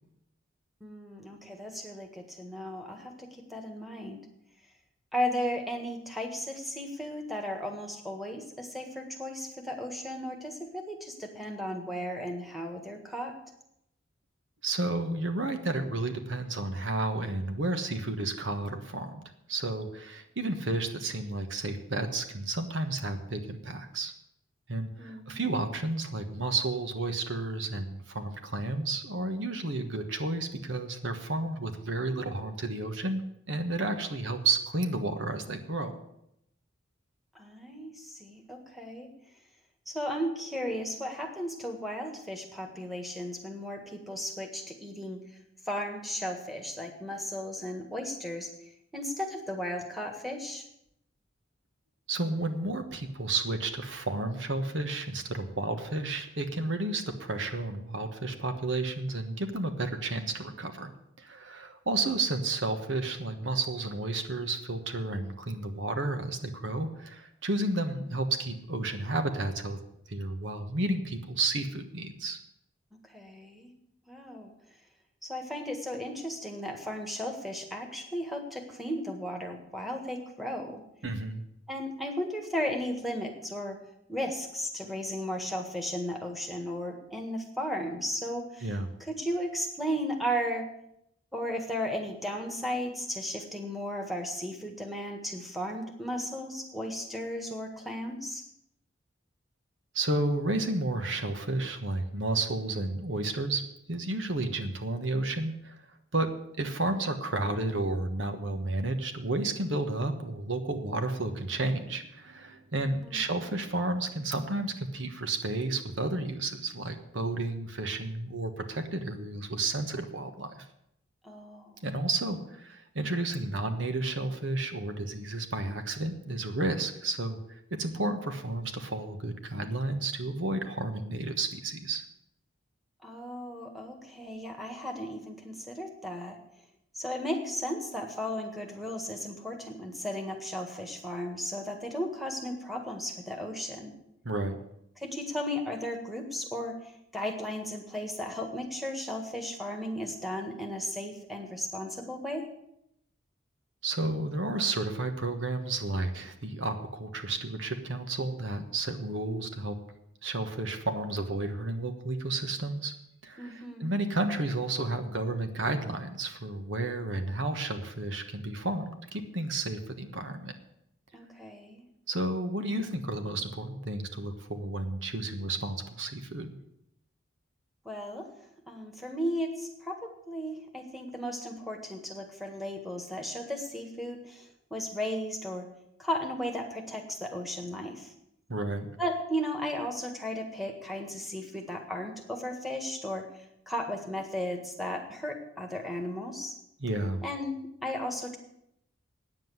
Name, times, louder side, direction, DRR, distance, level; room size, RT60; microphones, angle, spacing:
voice 1, 0.8-4.2 5.1-13.3 25.0-25.4 37.3-39.1 39.8-45.2 45.6-48.5 48.9-50.6 73.1-73.7 74.1-74.5 75.2-80.8 81.7-83.8 84.1-90.7 91.3-98.4 113.0-113.3 121.2-121.7 133.0-136.4 136.9-143.9 145.0-146.8 147.1-152.4 163.4-163.9 171.1-171.9 177.8-178.3 178.7-180.0 180.3-185.7 186.0-188.1 189.0-193.2 193.7-196.6 197.2-197.6 197.8-198.4, equal, ahead, 1 dB, 1.6 m, -35 dB
voice 2, 14.6-19.2 19.5-24.1 24.7-35.9 52.1-60.9 61.2-69.8 70.1-72.4 81.0-81.4 88.6-88.9 99.9-103.6 103.9-105.8 106.1-106.3 106.6-120.7 121.8-132.0 144.2-144.6 153.8-159.7 160.2-162.9 163.2-170.5 172.1-176.5 188.5-188.9 196.8-197.2, right 2 dB, 75° right, 7 dB, 1.3 m, -32 dB
9.5 x 7.7 x 9.4 m, 0.78 s
head